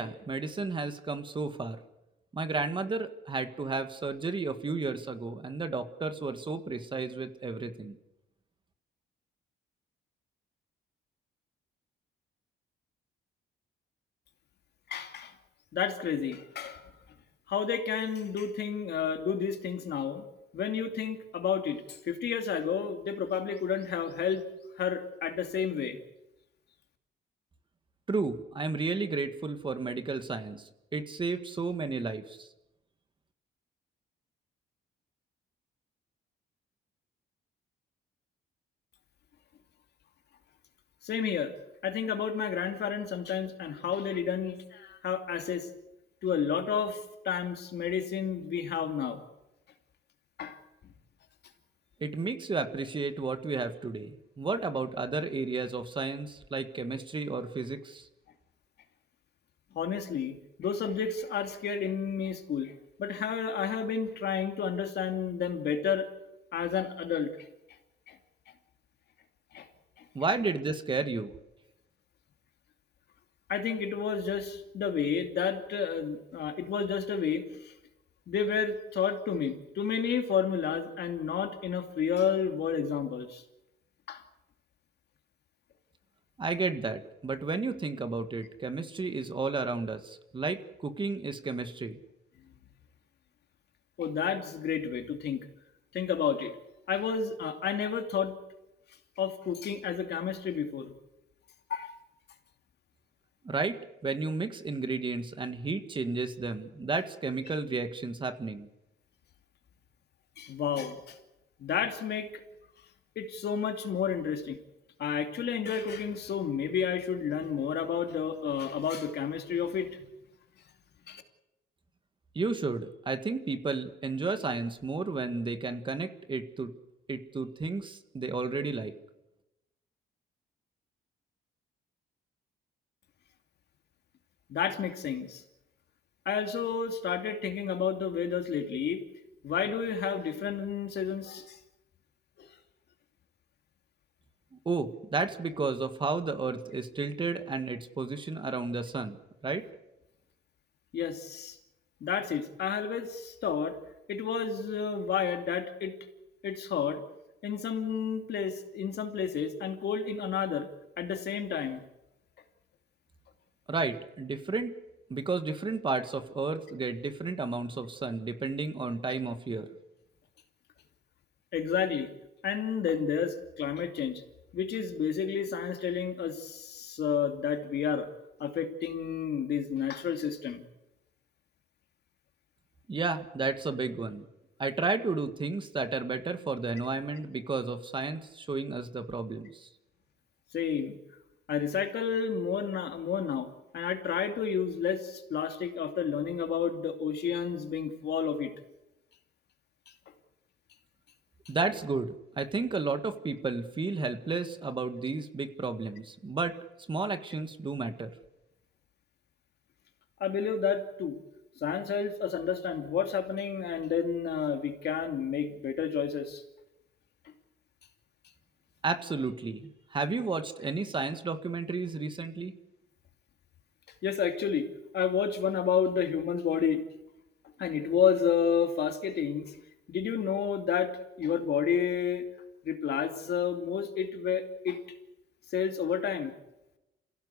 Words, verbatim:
Medicine has come so far. My grandmother had to have surgery a few years ago, and the doctors were so precise with everything. That's crazy. How they can do thing uh, do these things now. When you think about it, fifty years ago, they probably couldn't have helped her at the same way. True, I am really grateful for medical science. It saved so many lives. Same here. I think about my grandparents sometimes and how they didn't have access to a lot of times medicine we have now. It makes you appreciate what we have today. What about other areas of science like chemistry or physics? Honestly, those subjects are scared in me school, but have, I have been trying to understand them better as an adult. Why did this scare you? I think it was just the way that uh, uh, it was just the way they were taught to me. Too many formulas and not enough real world examples. I get that, but when you think about it, chemistry is all around us. Like cooking is chemistry. Oh, that's great way to think think about it. I was uh, I never thought of cooking as a chemistry before. Right? When you mix ingredients and heat changes them, that's chemical reactions happening. Wow, that's make it so much more interesting. I actually enjoy cooking, so maybe I should learn more about the uh, about the chemistry of it. You should. I think people enjoy science more when they can connect it to it to things they already like. That makes sense. I also started thinking about the weathers lately. Why do we have different seasons? Oh, that's because of how the earth is tilted and its position around the sun, right? Yes, that's it. I always thought it was uh, wired that it it's hot in some place in some places and cold in another at the same time. Right, different because different parts of earth get different amounts of sun depending on time of year. Exactly. And then there's climate change, which is basically science telling us uh, that we are affecting this natural system. Yeah, that's a big one. I try to do things that are better for the environment because of science showing us the problems. Say, I recycle more, na- more now, and I try to use less plastic after learning about the oceans being full of it. That's good. I think a lot of people feel helpless about these big problems, but small actions do matter. I believe that too. Science helps us understand what's happening, and then uh, we can make better choices. Absolutely. Have you watched any science documentaries recently? Yes, actually, I watched one about the human's body, and it was uh, fascinating. Did you know that your body replies uh, most it wa- it cells over time?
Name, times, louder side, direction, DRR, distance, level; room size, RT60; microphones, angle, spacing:
voice 1, 0.0-1.8 2.3-8.0 28.1-32.5 52.0-58.1 70.2-71.3 86.4-92.0 103.4-108.7 122.4-126.7 127.1-128.9 144.5-149.2 149.4-149.6 163.7-164.8 165.1-169.7 182.9-184.2 184.6-189.7 201.5-206.6 206.9-208.1 218.8-222.5, right 4 dB, 25° right, 9 dB, 1.7 m, -32 dB
voice 2, 14.9-15.3 15.7-16.9 17.5-20.2 20.5-24.4 24.8-26.0 41.0-41.5 41.8-45.7 46.2-47.0 47.2-49.2 50.4-50.6 59.7-62.7 63.0-66.1 66.5-67.5 68.1-68.2 69.5-69.7 73.5-77.7 78.3-83.4 84.1-84.2 94.0-95.4 95.9-96.5 96.9-98.4 99.2-100.9 101.7-101.9 110.4-111.2 111.6-112.3 113.2-114.6 115.0-120.1 121.1-121.2 134.5-135.4 136.2-139.0 139.4-141.6 142.4-142.5 150.9-151.6 152.0-153.7 154.1-155.9 156.4-157.0 157.4-160.7 161.0-161.8 171.5-172.1 172.4-174.2 174.5-178.1 178.4-180.6 190.5-191.0 191.5-193.5 193.7-198.5 201.5-201.6 210.2-211.2 211.6-216.4 224.0-224.7 224.9-226.8 227.6-229.6 229.9-230.9 231.2-232.2 232.6-234.8 235.5-236.3, left 7 dB, 60° left, 6 dB, 2.8 m, -31 dB
28.5 x 16.5 x 8.2 m, 0.93 s
cardioid pair, 145°, 19 cm